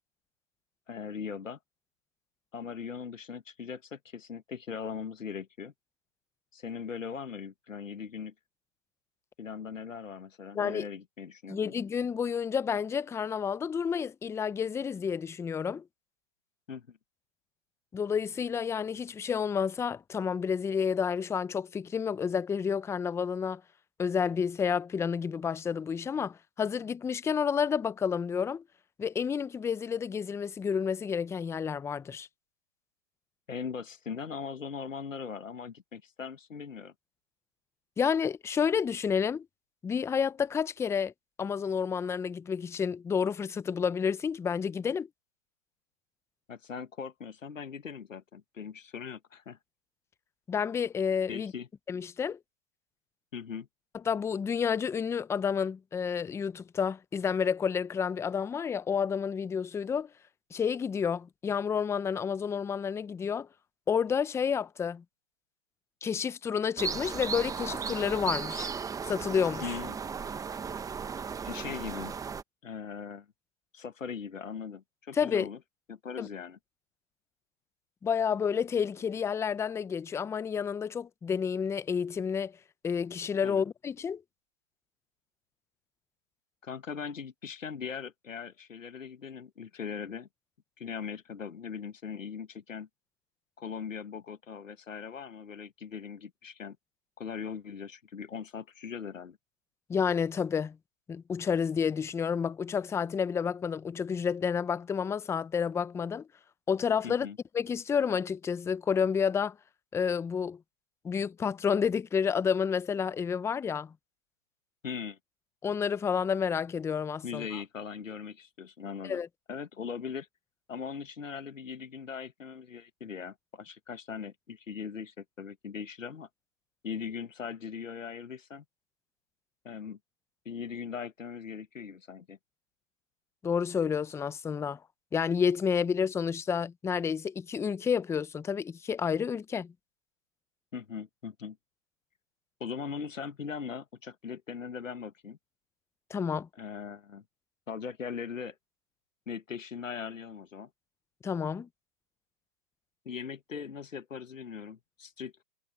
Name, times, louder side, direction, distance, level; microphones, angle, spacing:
voice 1, 0.9-1.6 2.5-5.7 6.5-8.3 9.4-11.7 16.7-17.0 33.5-36.9 46.5-49.6 51.3-51.7 53.3-53.7 69.6-70.0 71.4-72.1 72.6-73.3 73.7-75.6 75.9-76.6 83.4-83.6 86.6-90.3 90.8-92.9 93.6-96.8 97.2-99.4 107.0-107.4 114.8-115.2 117.2-119.2 119.5-120.3 120.7-126.3 126.8-128.6 129.6-130.0 130.5-132.4 140.7-141.6 142.6-145.4 146.5-147.2 147.7-148.6 149.3-150.7 153.1-155.4, left 6 dB, 75° left, 2.3 m, -40 dB
voice 2, 11.5-15.8 17.9-23.6 24.0-28.6 29.0-32.3 38.0-39.5 39.8-41.1 41.4-45.1 50.5-51.5 51.9-52.4 54.1-60.1 60.5-63.5 63.9-65.0 66.0-68.7 69.1-69.7 75.1-75.5 76.2-76.3 78.0-82.5 82.8-84.2 99.9-100.8 101.1-106.3 106.7-107.3 107.5-109.6 109.9-110.6 111.0-113.9 115.6-117.4 119.0-119.3 133.4-134.8 135.1-139.7 146.1-146.5 151.2-151.7, left 7 dB, 5° left, 0.8 m, -30 dB
Foxes crying at night in Brockley, 66.8-72.4, right 6 dB, 10° right, 1.2 m, -36 dB
figure-of-eight pair, 125°, 39 cm